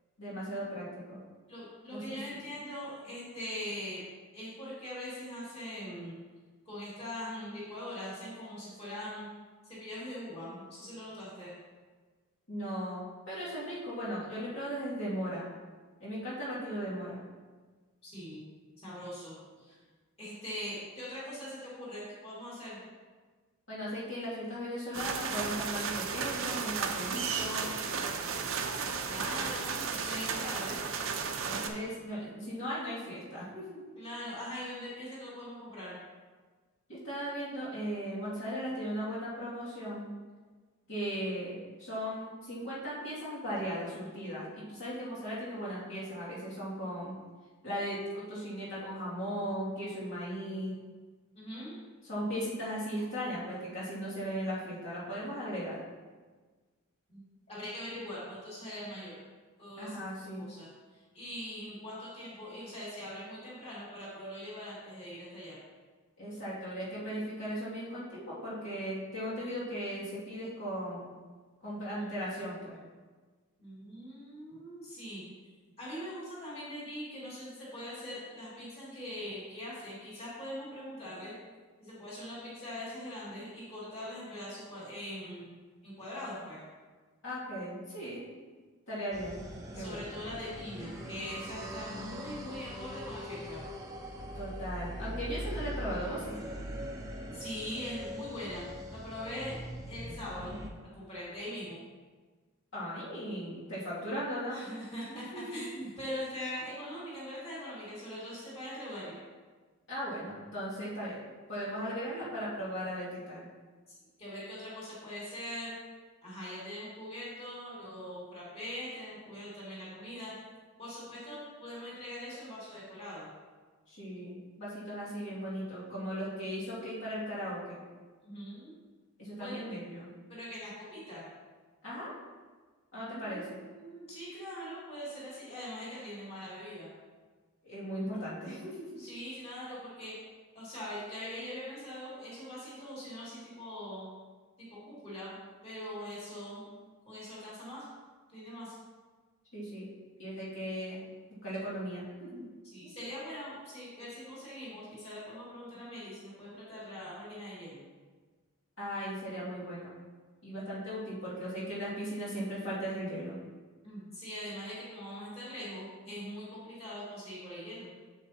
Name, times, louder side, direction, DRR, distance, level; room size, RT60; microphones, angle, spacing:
voice 1, 0.2-1.2 1.9-2.4 12.5-15.5 16.0-17.2 23.7-27.7 31.5-33.8 36.9-40.0 40.9-47.2 47.6-50.8 52.0-55.8 59.8-60.5 66.2-71.1 71.6-72.8 87.2-88.2 88.9-89.4 89.7-90.2 94.3-96.4 102.7-104.6 105.1-105.6 109.9-111.2 111.5-113.5 123.9-127.8 129.2-130.1 131.8-132.1 132.9-133.6 137.6-138.9 149.5-149.9 150.2-151.0 151.4-152.4 152.8-153.0 158.8-159.9 160.4-163.4, equal, 60° left, -9 dB, 2.5 m, -37 dB
voice 2, 1.5-4.0 4.3-6.1 6.7-9.3 9.6-11.5 18.0-18.4 18.8-19.7 20.2-22.8 29.0-30.8 34.0-35.9 51.3-51.7 57.1-57.2 57.5-59.1 59.6-65.6 72.0-72.1 73.6-75.2 75.8-81.3 81.8-85.6 85.8-86.6 89.7-93.6 97.3-100.6 100.9-101.8 104.5-109.2 114.2-115.7 116.2-120.3 120.8-123.3 128.2-128.7 129.4-129.6 130.3-131.2 133.1-136.9 139.0-140.1 140.5-144.0 144.7-145.4 145.6-146.7 147.0-147.8 148.3-148.7 152.7-157.8 163.8-167.9, equal, 25° left, -9 dB, 2.6 m, -42 dB
sound 1, 24.9-31.7, right 5 dB, 65° right, 0.7 m, -34 dB
sound 2, 89.1-100.7, equal, 15° right, 0.7 m, -42 dB
8.4 x 7.5 x 2.9 m, 1.4 s
head